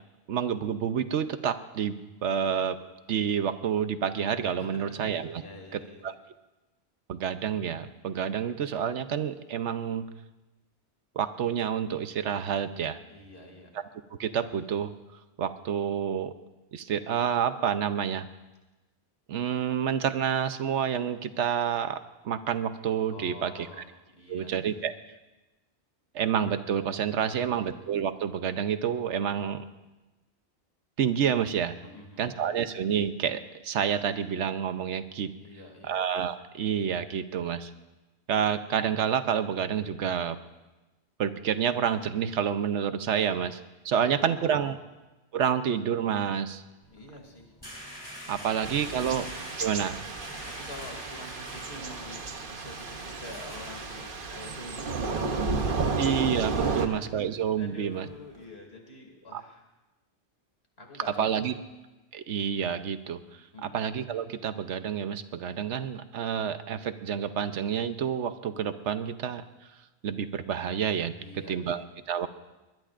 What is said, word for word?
Menggebu-gebu itu tetap di eee, di waktu di pagi hari kalau menurut saya, Mas, Iya iya iya. ketimbang di begadang ya. Begadang itu soalnya kan emang waktunya untuk istirahat ya, Iya iya. dan tubuh kita butuh waktu isti eee, apa namanya, mmm, mencerna semua yang kita makan waktu di pagi Oh, hari gitu. iya Jadi iya. kayak emang betul, konsentrasi emang Mhm. betul waktu begadang itu emang tinggi ya, Mas, ya. Mhm Kan mhm. soalnya sunyi kayak saya tadi bilang ngomongnya git Iya iya. eee, iya gitu, Mas. Eee, kadang kala kalau begadang juga berpikirnya kurang jernih kalau menurut saya, Mas. Soalnya kan kurang kurang tidur, Mas. Iya sih. Apalagi kalau gimana? Tapi kalau cuman tidur mah jadi kayak orang kayak zombie gitu. Iya betul, Mas, kayak zombie, Aduh, Mas. iya jadi wah, aku nggak cocok Apalagi sih. iya gitu. Mhm. Apalagi kalau kita begadang ya, Mas, begadang kan, eee, efek jangka panjangnya itu waktu ke depan kita lebih berbahaya ya Iya ketimbang iya. kita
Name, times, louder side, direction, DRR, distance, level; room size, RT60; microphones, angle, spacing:
voice 1, 0.3-1.9 2.2-2.8 3.1-5.4 6.0-6.1 7.1-10.1 11.2-13.0 14.1-14.9 15.4-16.3 16.7-18.3 19.3-22.0 22.2-23.7 24.3-24.9 26.1-29.6 31.0-31.8 32.2-35.3 35.8-37.7 38.3-40.4 41.2-43.6 43.8-44.8 45.3-46.6 48.3-49.2 49.6-50.0 56.0-58.1 59.3-59.4 61.2-61.5 62.1-69.4 70.0-71.1 71.5-72.3, right 8 dB, 85° right, 11 dB, 1.1 m, -29 dB
voice 2, 4.5-5.0 5.3-6.0 13.1-13.7 23.1-23.9 24.1-24.8 27.2-27.7 31.8-32.6 35.4-35.9 43.9-44.8 46.9-47.5 48.5-49.2 50.4-55.9 56.6-59.6 60.8-61.6 63.5-63.8 71.2-71.8, left 2 dB, 65° left, 2 dB, 2.8 m, -47 dB
sound 1, 46.8-58.4, equal, 20° left, 3.8 m, -46 dB
Thunder / Rain, 48.6-56.9, right 4 dB, 50° right, 1.1 m, -32 dB
21.5 x 20.5 x 2.5 m, 1.1 s
omnidirectional pair, 1.2 m